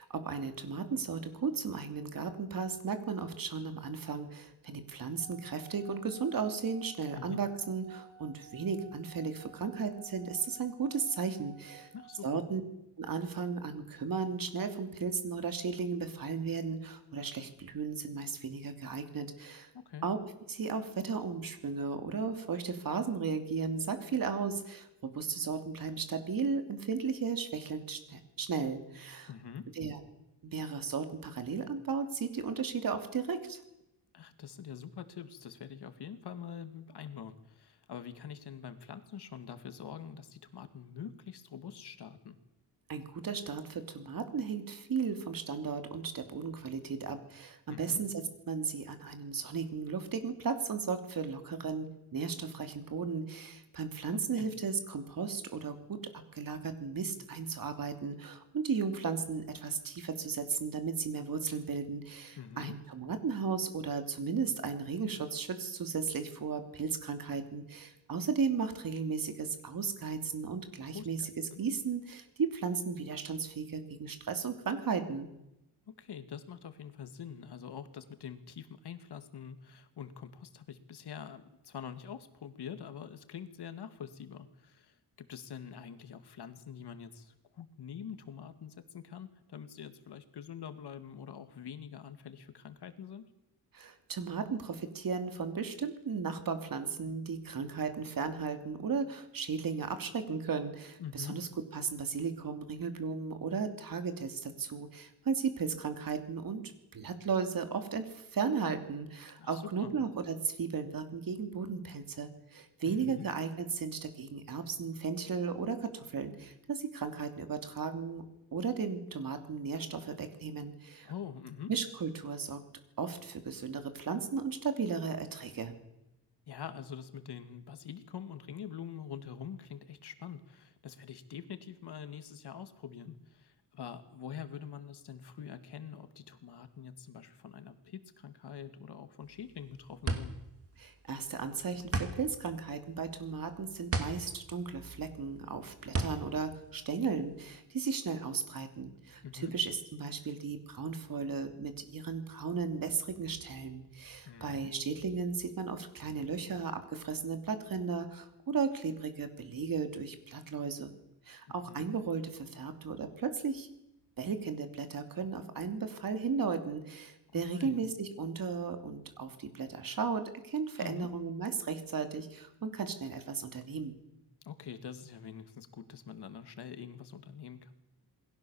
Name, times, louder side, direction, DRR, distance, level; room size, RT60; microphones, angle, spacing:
voice 1, 0.0-11.9 12.2-12.6 13.0-19.7 20.0-20.2 20.5-29.3 29.8-30.0 30.4-33.6 42.9-71.3 71.6-75.3 93.7-118.2 118.5-121.1 121.7-122.6 123.0-125.7 140.8-160.9 161.3-163.7 164.2-173.9, right 5 dB, 55° right, 8 dB, 2.9 m, -35 dB
sound 1, 5.2-12.2, right 10 dB, 75° right, 5.5 m, -55 dB
voice 2, 11.9-12.4 19.7-20.1 29.3-29.6 34.1-42.4 47.7-48.0 54.4-54.5 62.4-62.7 70.9-71.6 76.0-93.2 101.0-101.4 109.4-109.9 112.9-113.3 121.0-121.7 126.5-140.3 149.2-149.5 154.2-154.7 161.5-161.8 167.3-167.8 170.8-171.1 174.4-177.7, left 8 dB, 70° left, 9 dB, 2.3 m, -45 dB
sound 2, 139.2-147.6, right 3 dB, 35° right, 2.8 m, -37 dB
28.0 x 21.5 x 7.2 m, 0.88 s
wide cardioid pair, 140°, 41 cm